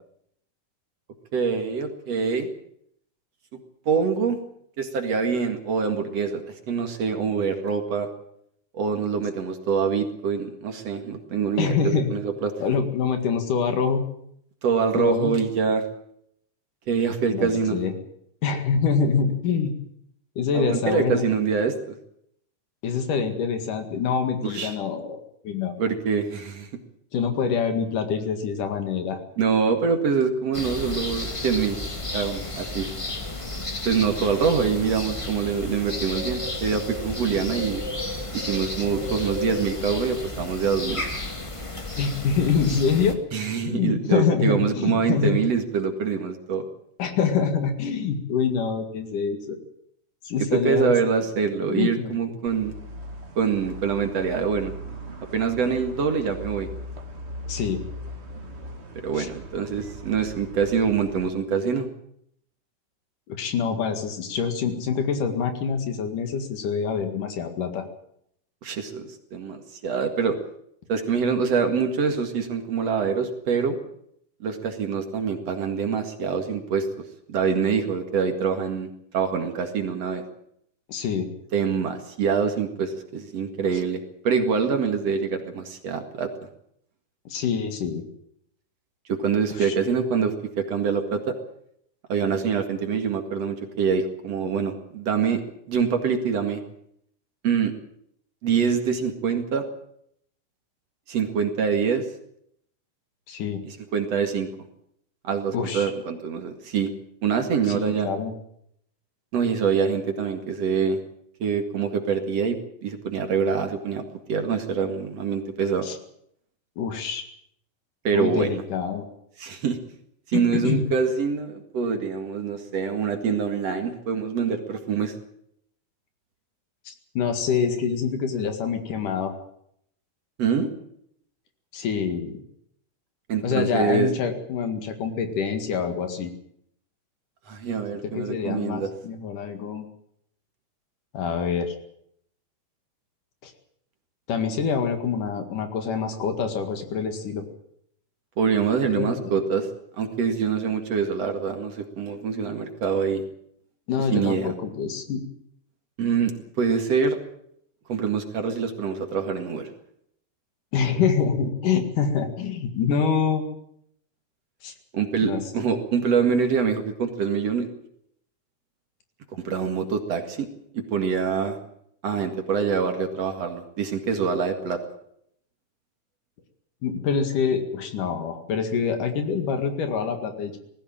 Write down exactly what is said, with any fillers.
Ok, ok. Supongo que estaría bien. O de hamburguesas. Es que no sé. O de ropa. O nos lo metemos todo a Bitcoin. No sé. No tengo ni idea qué hacer con esa plata. Lo, lo metemos todo a rojo. Todo al rojo y ya. ¿Qué día fui al No casino? sé. Esa idea está Aguante el buena. casino un día de estos. Eso estaría interesante. No, mentira, no. Uy, no. Porque. Yo no podría ver mi plata irse así de esa manera. No, pero pues es como no solo cien mil. Ah, bueno, así. Pues no todo al rojo. Ahí miramos cómo le, le invertimos bien. Ese día fui con Juliana y hicimos como con unos diez mil cada uno y apostamos de a dos mil. ¿En serio? Y lo- llegamos como a veinte mil y después lo perdimos todo. Uy, no, ¿qué es eso? Es Sí, que toca estaría saber bastante. hacerlo, Uy, ir no. como con, con, con la mentalidad de, bueno, apenas gane el doble ya me voy. Sí. Pero bueno, entonces no es un casino, montemos un casino. Ush, no, para eso, sí, yo siento, siento que esas máquinas y esas mesas, eso debe haber demasiada plata. Uy, eso es demasiado, pero, ¿sabes qué me dijeron? O sea, muchos de esos sí son como lavaderos, pero los casinos también pagan demasiados impuestos. David me dijo que David trabaja en, trabajó en un casino una vez. Sí, Demasiados impuestos, que es increíble. Pero igual también les debe llegar demasiada plata. sí, sí. Yo cuando fui al Ush, casino, cuando fui, fui a cambiar la plata, había una señora al frente mío y yo me acuerdo mucho que ella dijo como, bueno, dame, dio un papelito y dame mm, diez de cincuenta, cincuenta de diez y sí. cincuenta de cinco. Algo así, Ush, ¿cuánto, cuánto, no sé? Sí, una señora sí, ya. claro. No, y eso había gente también que se, que como que perdía y, y se ponía re brava, se ponía a putear, no, eso era un ambiente pesado. Ush, Pero muy bueno, delicado. sí, si no es un casino, podríamos, no sé, una tienda online, podemos vender perfumes. No sé, es que yo siento que eso ya está muy quemado. ¿Mm? Sí. O sea, ya hay Entonces, mucha, como mucha competencia o algo así. ay, a ver, Siento ¿qué que me sería recomiendas? más mejor algo. A ver. También sería bueno como una, una cosa de mascotas o algo así por el estilo. Podríamos hacerle mascotas, aunque yo no sé mucho de eso, la verdad, no sé cómo funciona el mercado ahí, No, yo sin idea. tampoco, pues. Mm, puede ser, compremos carros y los ponemos a trabajar en Uber. No, Un, pel- no sé. un pelado de mi universidad me dijo que con tres millones compraba un mototaxi y ponía a gente por allá de barrio a trabajarlo. Dicen que eso da la de plata. Pero es que, uy, no, pero es que alguien del barrio te roba la plata y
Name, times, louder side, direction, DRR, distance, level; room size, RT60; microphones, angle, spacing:
voice 1, 1.3-2.5 3.9-4.4 4.8-8.1 8.7-12.5 14.6-15.8 16.9-17.8 20.5-21.7 24.4-24.7 25.8-26.7 29.4-31.8 32.1-32.9 33.8-37.8 38.3-41.0 43.3-46.7 50.5-52.7 53.4-54.7 55.3-56.7 59.0-61.9 68.6-70.4 70.9-73.8 74.4-78.9 79.1-80.2 81.5-84.0 84.2-86.3 89.1-91.3 92.1-95.4 95.7-96.6 97.4-97.7 98.4-99.6 101.1-102.0 103.6-104.5 105.2-106.9 107.2-108.1 109.3-111.0 111.4-112.6 112.8-114.0 114.3-115.9 118.0-118.6 119.4-119.8 120.3-125.1 130.4-130.7 133.3-134.1 137.5-138.9 148.4-149.7 150.0-153.2 154.1-154.5 156.0-157.2 157.9-159.7 164.9-167.7 169.3-170.5 170.7-171.6 172.0-174.8, right 6 dB, 55° right, 5 dB, 2.9 m, -25 dB
voice 2, 11.6-12.1 12.6-14.0 14.9-15.4 17.3-17.9 18.4-19.8 20.4-21.2 22.8-25.2 25.4-25.8 27.1-29.2 42.0-43.2 43.6-45.4 47.0-49.6 50.3-51.0 51.7-52.4 57.5-57.8 59.1-59.3 63.3-67.9 80.9-81.3 83.7-83.8 87.3-88.1 89.5-89.8 103.3-103.6 105.5-105.9 107.7-108.3 115.8-116.0 116.8-117.3 118.1-119.1 120.3-120.8 126.9-129.3 131.7-132.4 133.4-136.3 138.0-139.9 141.1-141.7 143.4-143.5 144.3-147.4 148.9-149.3 153.9-155.2 160.7-163.4 164.6-164.7 165.2-165.4 176.8-180.6, left 6 dB, 75° left, 7 dB, 3.6 m, -25 dB
sound 1, 30.5-43.1, left 1 dB, 15° left, 1.1 m, -32 dB
sound 2, 52.5-61.3, right 1 dB, 25° right, 1.5 m, -39 dB
19.5 x 15.5 x 8.9 m, 0.71 s
omnidirectional pair, 3.7 m